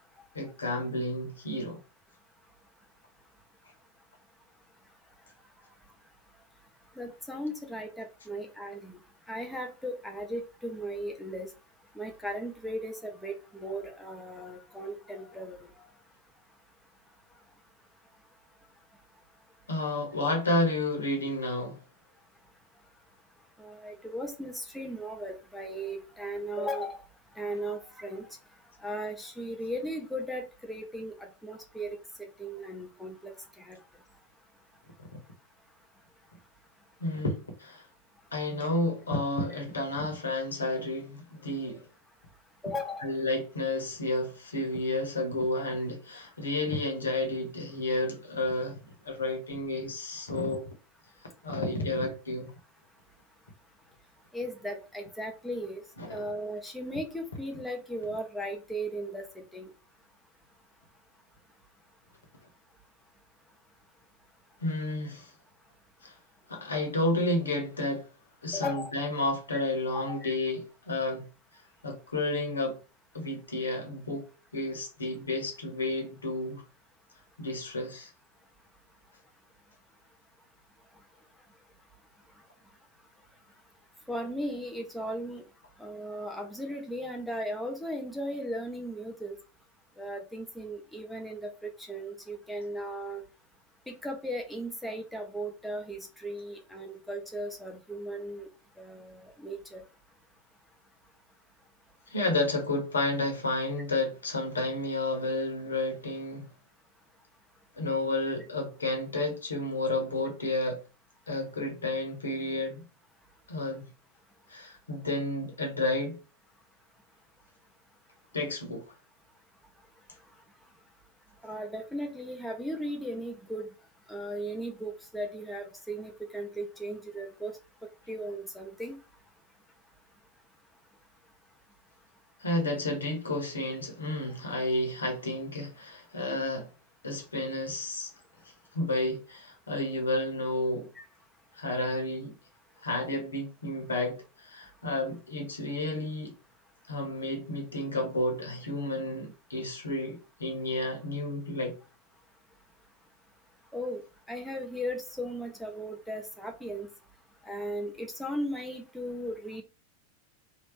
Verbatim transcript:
a gambling hero. That sounds right up my alley. I have to add it to my list. My current read is a bit more uh, contemporary. Uh, what are you reading now? Uh, it was mystery novel by Tana Tana French. Uh, she really good at creating atmospheric setting and complex characters. Hmm, I know uh, a ton of friends. I read the likeness a few years ago and really enjoyed it. Here, uh, writing is so uh, evocative. Yes, that exactly is. Uh, she make you feel like you are right there in the setting. Hmm, I I totally get that. Sometime after a long day, uh, uh, curling up with a book is the best way to distress. For me, it's all uh, absolutely, and I also enjoy learning new things. Uh, things in even in the frictions, you can uh, pick up a insight about uh, history and cultures or human uh, nature. Yeah, that's a good point. I find that sometime a well writing novel uh, can touch you more about a, a certain period uh, than a dry textbook. Uh, definitely. Have you read any good uh, any books that you have significantly changed your perspective on something? Uh, that's a deep question. Mm, I I think uh, Spinus by uh, Yuval Noah Harari had a big impact. Um, it's really uh, made me think about human history in a new light. Oh, I have heard so much about uh, Sapiens, and it's on my to read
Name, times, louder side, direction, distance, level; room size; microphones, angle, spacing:
voice 1, 0.3-1.8 19.7-21.8 35.1-35.2 37.0-37.8 38.3-41.8 43.0-48.8 49.0-50.6 51.4-52.6 56.0-56.2 64.6-65.3 66.0-66.1 66.5-68.1 68.4-71.3 71.8-72.8 73.1-76.6 77.4-78.1 102.1-106.5 107.7-110.8 111.3-112.8 113.5-113.9 114.5-116.2 118.3-118.8 132.4-136.7 137.0-138.1 138.7-140.9 141.5-142.3 142.8-146.3 146.9-151.8, left 2 dB, 70° left, 1.5 m, -31 dB
voice 2, 7.0-9.0 9.3-11.5 11.9-15.7 23.6-27.0 27.4-28.3 28.8-31.1 31.4-31.9 32.4-33.8 42.6-43.1 54.3-55.8 56.1-59.2 59.5-59.7 68.5-68.9 70.1-70.3 84.1-85.4 85.8-89.3 90.0-91.5 91.8-93.2 93.9-98.5 98.8-99.8 121.4-123.7 124.1-127.5 128.1-129.0 153.7-154.0 154.3-156.9 157.4-159.6, equal, 5° left, 0.9 m, -37 dB
3.9 x 3.1 x 3.3 m
figure-of-eight pair, 90°, 0 cm